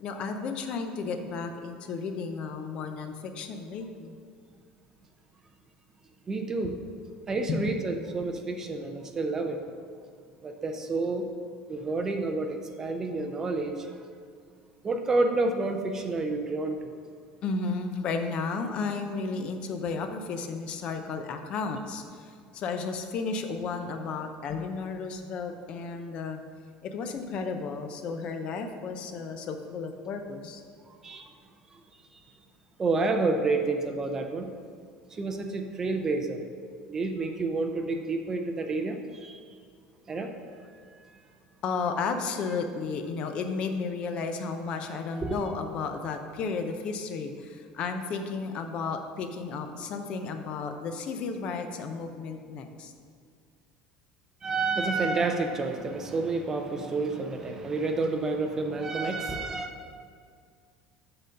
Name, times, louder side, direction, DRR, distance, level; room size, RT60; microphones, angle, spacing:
voice 1, 0.0-4.2 7.5-7.7 17.4-26.4 26.8-30.6 41.6-52.9, left 4 dB, 40° left, 6 dB, 0.5 m, -33 dB
voice 2, 6.3-6.8 7.3-9.6 10.4-11.3 11.7-13.9 14.8-16.9 31.0-31.3 32.8-34.5 35.1-36.4 36.9-39.4 40.1-40.3 45.1-45.4 54.4-59.7, right 3 dB, 20° right, 5 dB, 0.5 m, -29 dB
7.8 x 3.9 x 6.4 m, 2.1 s
cardioid pair, 165°, 3 cm